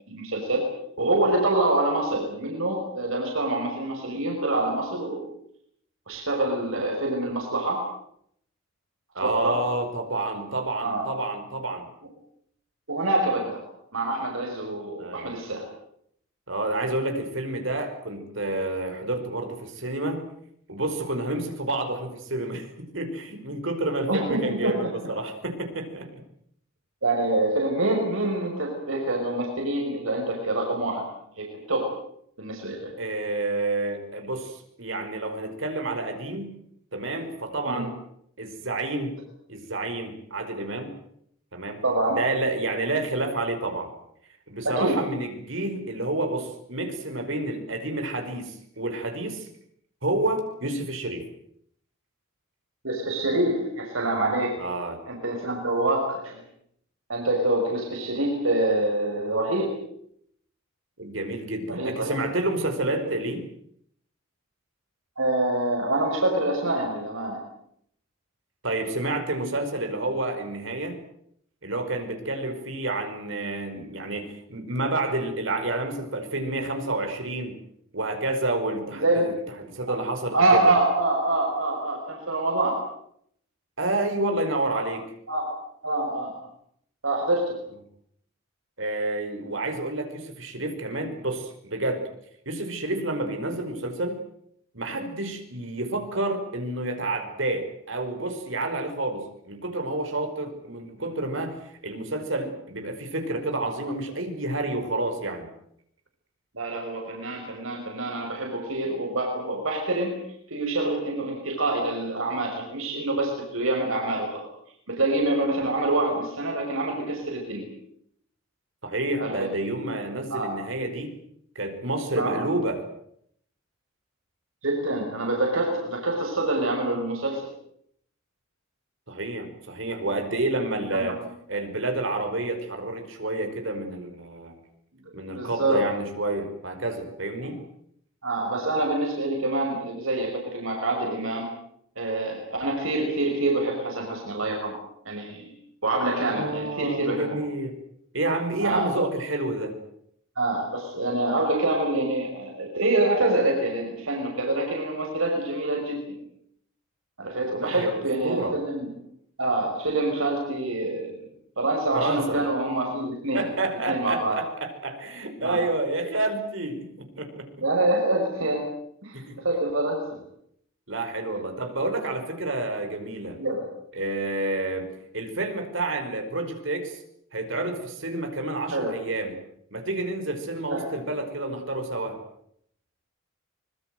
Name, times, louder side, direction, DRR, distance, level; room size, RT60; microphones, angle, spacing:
voice 1, 0.1-0.6 1.0-5.2 6.1-7.8 9.2-9.6 10.8-11.1 12.9-13.6 13.9-15.6 24.1-24.9 27.0-31.0 31.4-31.9 32.4-32.9 37.7-37.8 41.8-42.2 44.6-45.0 52.8-54.6 55.1-56.4 57.1-59.8 61.7-62.1 65.2-67.5 78.9-79.3 80.3-82.8 84.7-84.8 85.3-85.5 85.8-86.3 87.0-87.6 106.5-114.4 114.9-117.7 119.2-119.5 120.3-120.5 122.1-122.5 124.6-127.4 130.9-131.1 135.3-135.8 137.4-137.5 138.2-141.5 142.0-144.8 145.1-145.5 145.8-147.2 148.6-148.9 150.4-156.0 157.2-158.9 159.4-161.2 161.6-163.4 163.9-164.4 165.4-165.6 167.6-168.7 169.0-169.1 169.4-170.0 173.4-173.6 178.7-178.9 180.7-180.9, right 2 dB, 85° right, 0 dB, 5.8 m, -26 dB
voice 2, 9.1-11.9 15.0-15.3 16.5-20.2 20.7-26.1 33.0-36.6 36.9-37.9 38.4-39.1 39.5-40.9 41.5-41.8 42.1-43.9 44.5-49.5 50.0-51.3 54.6-55.0 61.0-63.4 68.6-71.0 71.6-77.6 77.9-79.3 79.6-80.7 83.8-85.0 88.8-92.0 92.5-94.2 94.7-105.5 118.8-121.1 121.6-122.8 129.1-131.2 131.5-134.5 135.1-137.6 146.3-147.7 148.1-149.7 157.6-158.6 161.9-162.4 163.3-167.5 169.1-169.4 170.9-173.4 173.9-174.9 175.1-177.0 177.3-179.3 179.7-182.2, right 2 dB, 65° right, 5 dB, 5.4 m, -29 dB
24.5 x 22.5 x 7.9 m, 0.69 s
head